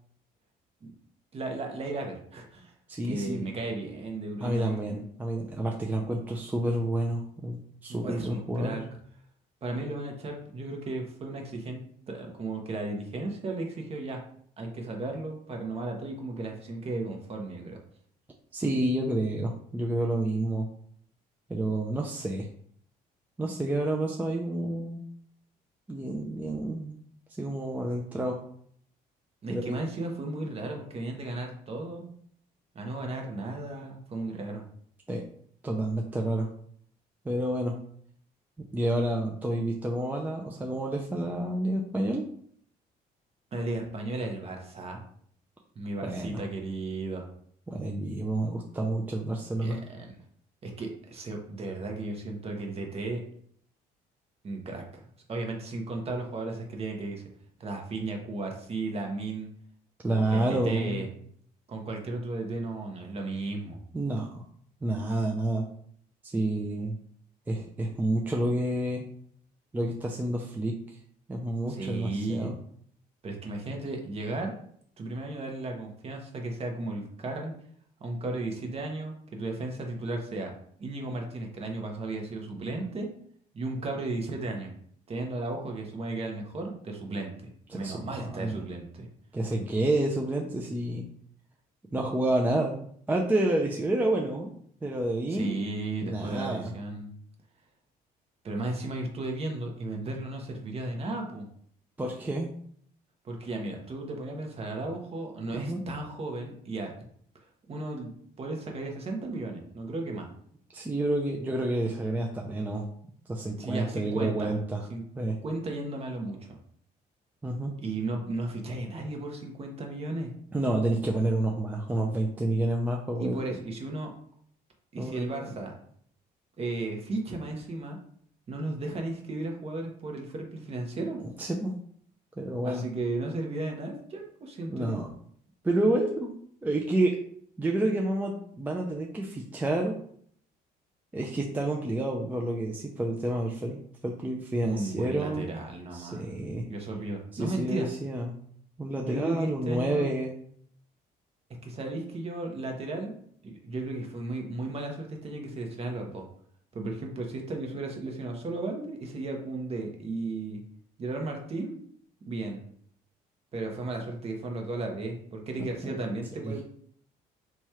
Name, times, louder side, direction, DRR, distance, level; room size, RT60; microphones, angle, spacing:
voice 1, 1.3-2.7 3.0-5.0 7.9-8.8 9.6-11.8 12.1-14.2 14.6-17.8 29.4-32.1 32.7-34.7 43.5-45.0 45.8-47.3 49.6-50.2 50.6-53.2 54.4-55.0 55.3-57.2 57.6-59.5 60.3-61.1 61.7-63.8 71.7-72.5 73.2-74.5 75.0-77.5 78.0-80.5 80.8-83.1 83.5-84.7 85.1-89.1 95.3-97.2 98.4-101.5 103.2-107.0 107.7-108.1 108.4-110.3 113.6-114.5 114.9-115.0 115.4-116.6 117.8-120.3 123.2-124.1 124.9-125.8 126.6-128.0 128.5-131.2 132.6-135.0 144.6-146.3 146.7-147.9 149.0-150.1 151.6-153.2 153.4-156.3 156.7-160.6 161.0-161.8 162.3-162.6 163.5-166.6, right 2 dB, 35° right, 2 dB, 0.9 m, -35 dB
voice 2, 2.9-3.5 4.4-8.8 18.5-20.7 21.5-22.5 23.4-25.0 25.9-27.0 27.4-28.4 29.5-29.8 35.1-35.2 35.6-36.5 37.2-37.7 38.7-42.2 46.0-46.4 47.7-49.8 60.0-61.0 63.9-64.4 64.8-65.6 66.2-67.0 67.5-69.0 69.7-71.0 71.3-72.5 87.7-88.6 89.3-91.0 91.9-92.8 93.1-94.5 94.8-95.5 96.0-96.7 102.0-102.5 105.5-105.8 110.7-112.9 113.3-114.8 115.2-115.4 117.4-117.7 120.5-123.4 125.0-125.5 131.2-131.7 132.4-132.8 134.7-135.1 135.6-136.3 136.6-137.1 137.6-140.0 141.1-145.5 145.9-146.7 147.3-148.4 148.8-150.4 165.8-166.0 166.4-166.5, right 1 dB, 10° right, 0 dB, 0.4 m, -29 dB
3.0 x 2.4 x 4.2 m, 0.63 s
cardioid pair, 110°, 17 cm